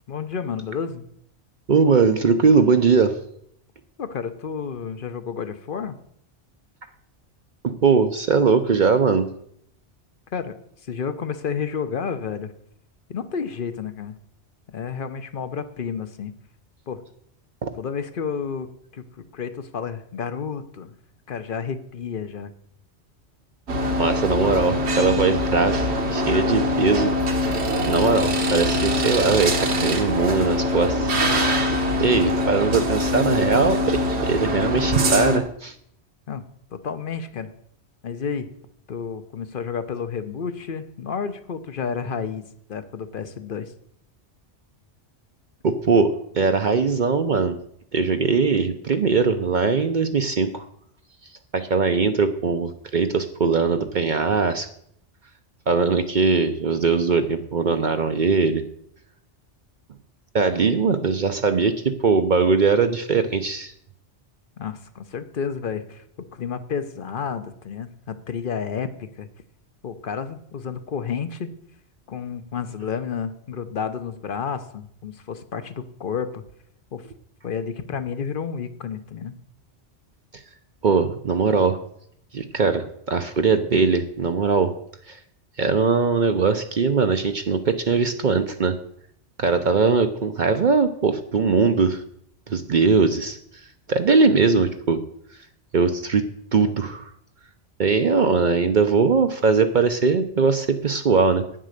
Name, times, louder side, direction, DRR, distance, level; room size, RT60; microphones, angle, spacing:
voice 1, 0.1-1.1 4.0-6.0 10.3-10.5 10.8-12.5 13.1-14.2 14.7-16.3 16.9-17.0 17.7-20.9 21.3-22.5 36.3-36.4 36.7-37.5 38.0-38.5 38.9-43.7 64.6-66.0 66.3-69.3 69.8-71.5 72.1-76.4 76.9-77.1 77.4-79.3, left 6 dB, 55° left, 11 dB, 0.9 m, -31 dB
voice 2, 1.7-3.2 7.6-9.3 17.6-17.7 24.0-25.8 26.1-27.1 27.9-31.1 32.0-35.7 45.6-47.6 47.9-50.7 51.5-54.7 55.7-58.6 60.3-63.7 80.8-81.8 82.3-84.7 85.1-85.2 85.6-88.8 89.4-92.0 92.5-93.4 93.9-95.0 95.7-96.2 96.5-97.1 97.8-101.4, right 4 dB, 50° right, 7 dB, 0.7 m, -20 dB
sound 1, 23.7-35.4, left 1 dB, 70° right, 1.5 m, -23 dB
9.4 x 7.6 x 6.6 m, 0.69 s
omnidirectional pair, 1.2 m